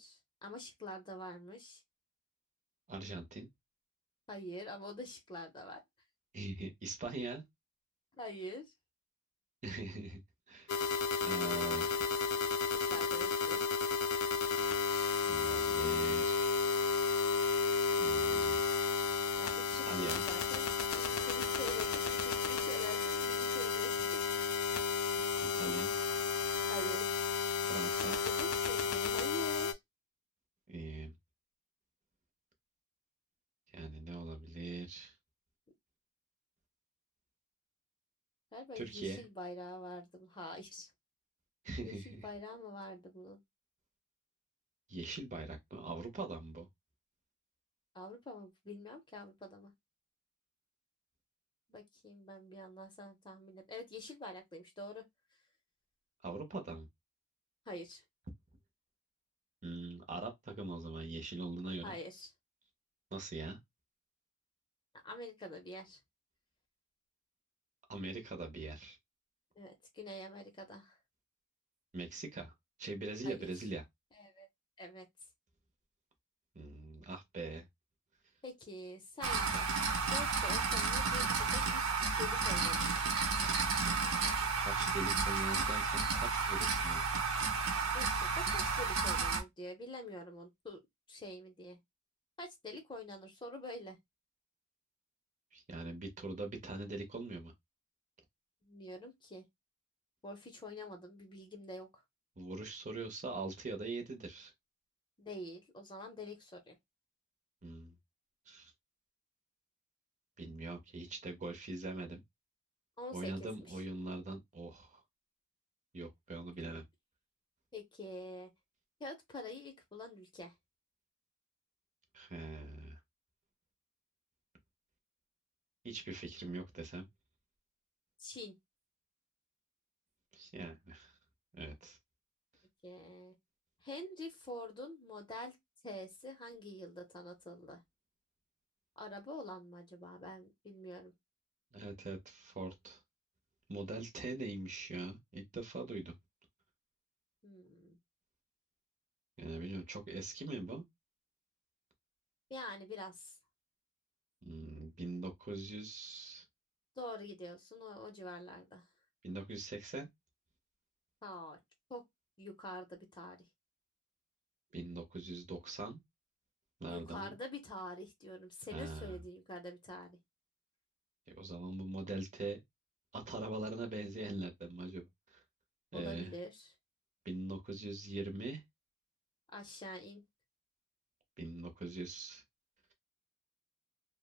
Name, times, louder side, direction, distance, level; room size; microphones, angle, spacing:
voice 1, 0.0-1.8 4.3-5.8 8.2-8.7 12.5-13.6 19.4-20.7 20.9-24.4 26.7-27.2 28.2-29.8 38.5-40.9 41.8-43.4 47.9-49.7 51.7-55.0 57.7-58.0 61.8-62.3 65.0-66.0 69.6-71.0 73.2-73.7 74.2-74.5 74.8-75.1 78.4-79.7 80.1-83.1 87.9-90.8 91.1-91.8 92.4-94.0 98.6-99.4 100.2-101.9 105.2-106.8 113.0-113.5 117.7-118.5 119.0-120.5 128.2-128.6 132.8-133.3 133.8-135.6 135.8-137.8 139.0-141.1 147.4-148.0 152.5-153.3 157.0-158.8 161.2-161.6 161.9-162.0 162.4-163.4 166.9-170.2 175.9-176.7 179.5-180.2, left 1 dB, 20° left, 0.6 m, -46 dB
voice 2, 2.9-3.5 6.3-7.4 9.6-10.2 10.5-10.7 11.2-12.1 12.9-13.0 15.3-16.5 18.0-18.6 19.8-20.2 25.4-26.0 27.6-28.2 30.7-31.1 33.7-35.1 38.8-39.2 41.6-42.3 44.9-46.7 56.2-56.9 59.6-62.0 63.1-63.6 67.9-69.0 71.9-72.5 72.8-73.8 76.5-77.7 84.5-87.0 95.5-97.5 102.4-104.5 107.6-107.9 108.5-108.7 110.4-112.2 113.1-115.0 115.9-116.8 122.1-123.0 125.8-127.1 130.3-131.1 131.6-132.0 141.7-143.0 143.7-146.1 149.4-150.8 154.4-156.4 159.2-160.1 164.7-166.0 166.8-167.3 168.7-169.2 171.4-172.6 173.1-175.4 175.9-176.3 177.2-178.6 181.4-182.4, right 2 dB, 35° right, 0.6 m, -43 dB
sound 1, 10.7-29.7, left 4 dB, 80° left, 0.4 m, -33 dB
sound 2, 79.2-89.4, right 4 dB, 80° right, 0.7 m, -32 dB
3.3 x 2.0 x 2.3 m
head